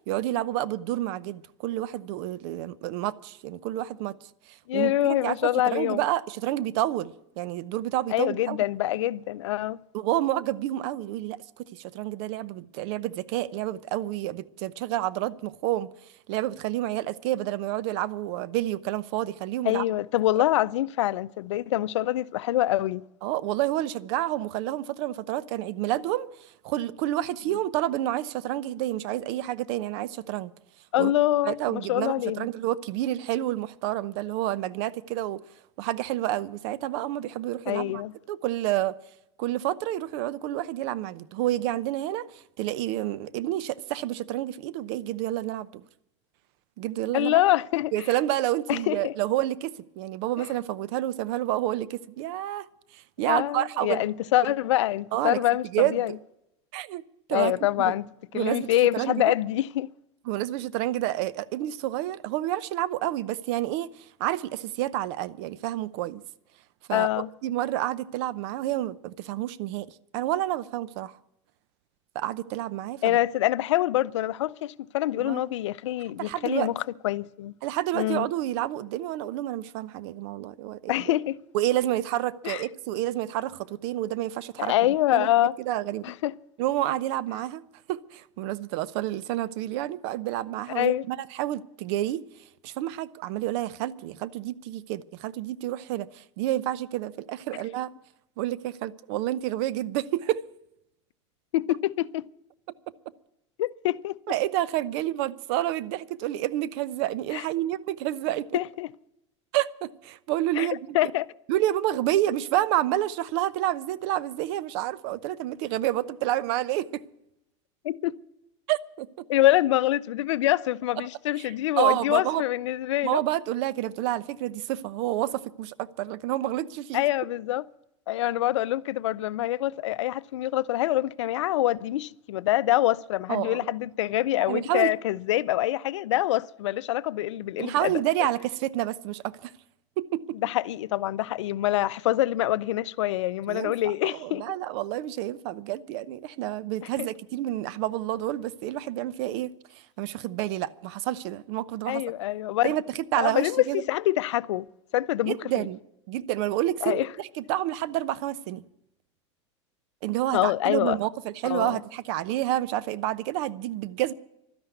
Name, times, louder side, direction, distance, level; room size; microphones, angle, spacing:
voice 1, 0.1-4.1 4.5-5.4 5.7-8.6 9.9-15.9 16.3-19.8 23.2-26.3 26.6-30.5 31.0-31.1 31.5-35.4 35.8-38.0 38.3-39.0 39.4-45.8 46.8-47.4 47.9-52.7 52.9-54.0 55.1-55.4 55.7-56.2 56.7-57.0 57.3-57.5 57.8-57.9 58.3-59.3 60.3-63.9 64.2-66.2 66.9-67.1 67.4-71.1 72.1-73.2 75.2-75.5 76.2-76.7 77.6-81.1 81.5-85.3 85.6-86.0 86.6-87.6 87.9-92.2 92.6-97.9 98.4-100.4 104.3-108.6 109.5-110.8 111.5-117.0 118.7-119.2 121.4-122.4 123.0-127.0 133.3-133.7 134.5-134.9 137.6-139.5 140.0-140.4 143.5-143.7 144.0-149.5 150.0-152.0 152.6-152.8 153.1-153.8 155.2-155.8 156.1-158.6 160.0-164.1, right 14 dB, 60° right, 0.7 m, -29 dB
voice 2, 4.7-6.0 8.1-9.8 19.6-23.0 30.9-32.5 37.7-38.1 47.1-47.9 48.7-49.1 50.4-50.5 53.3-56.1 57.3-58.1 58.3-59.9 66.9-67.3 73.0-77.5 77.9-78.3 80.9-81.4 82.4-82.6 84.6-85.5 86.0-86.3 90.7-91.0 101.5-102.3 103.6-104.2 107.3-107.4 108.5-108.9 110.6-110.7 110.9-111.3 117.8-118.2 119.3-123.2 126.9-127.7 128.1-137.9 140.3-144.4 151.9-152.7 153.2-154.7 154.9-155.4 156.8-157.1 160.3-161.0 161.4-161.8, left 15 dB, 75° left, 0.5 m, -25 dB
12.5 x 10.5 x 9.1 m
hypercardioid pair, 100°, 15 cm